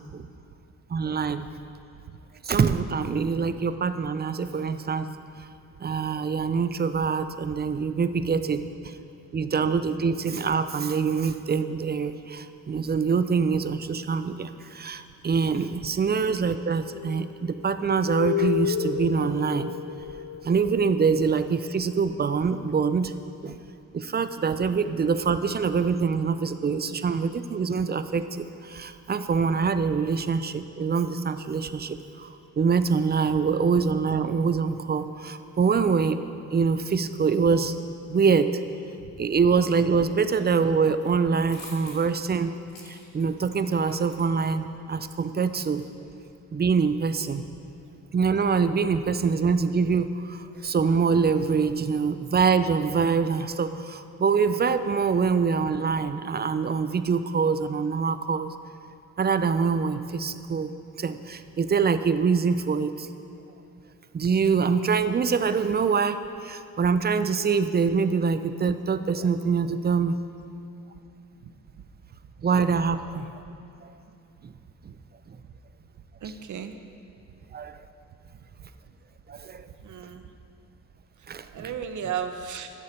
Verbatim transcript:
online. Some um, you like your partner now. Say for instance, uh, you're an introvert, and then you maybe get it. You download a dating app, and then you meet them there. You know, so the whole thing is on social media. In scenarios like that, uh, the partners are already used to being online, and even if there's a, like a physical bond, bond, the fact that every the, the foundation of everything is not physical, is social media. Do you think it's going to affect it? I, for one, I had a relationship, a long distance relationship. We met online. We were always online, always on call. But when we, you know, physical, it was weird. It, it was like it was better that we were online conversing, you know, talking to ourselves online as compared to being in person. You know, normally being in person is meant to give you some more leverage, you know, vibes on vibes and stuff. But we vibe more when we are online and, and on video calls and on normal calls rather than when we're in physical term. Is there like a reason for it? Do you, I'm trying, myself, I don't know why, but I'm trying to see if there's maybe like a third, third person opinion to tell me why that happened. Okay. I don't really have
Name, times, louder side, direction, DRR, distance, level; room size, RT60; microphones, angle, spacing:
voice 1, 0.9-1.5 2.4-5.1 5.8-8.6 9.3-19.7 20.4-23.1 23.4-23.5 23.9-32.3 32.6-36.2 36.5-37.8 38.1-38.5 39.2-42.5 42.9-45.8 46.5-47.4 48.1-58.5 59.2-60.7 61.0-63.1 64.1-66.2 66.4-70.2 72.4-73.3 76.2-76.3 77.5-77.7 79.3-79.6 81.3-81.7, right 5 dB, 30° right, 11 dB, 0.5 m, -24 dB
sound 1, 16.9-17.3 17.6-20.7, left 9 dB, 65° left, 0.6 m, -30 dB
Egg pulp, 40.2-40.4 40.6-46.2, left 3 dB, 90° left, 2.4 m, -50 dB
voice 2, 76.2-76.7 79.8-80.3 81.5-82.7, right 8 dB, 70° right, 8 dB, 0.7 m, -34 dB
13.5 x 6.6 x 4.3 m, 2.7 s
cardioid pair, 75°, 32 cm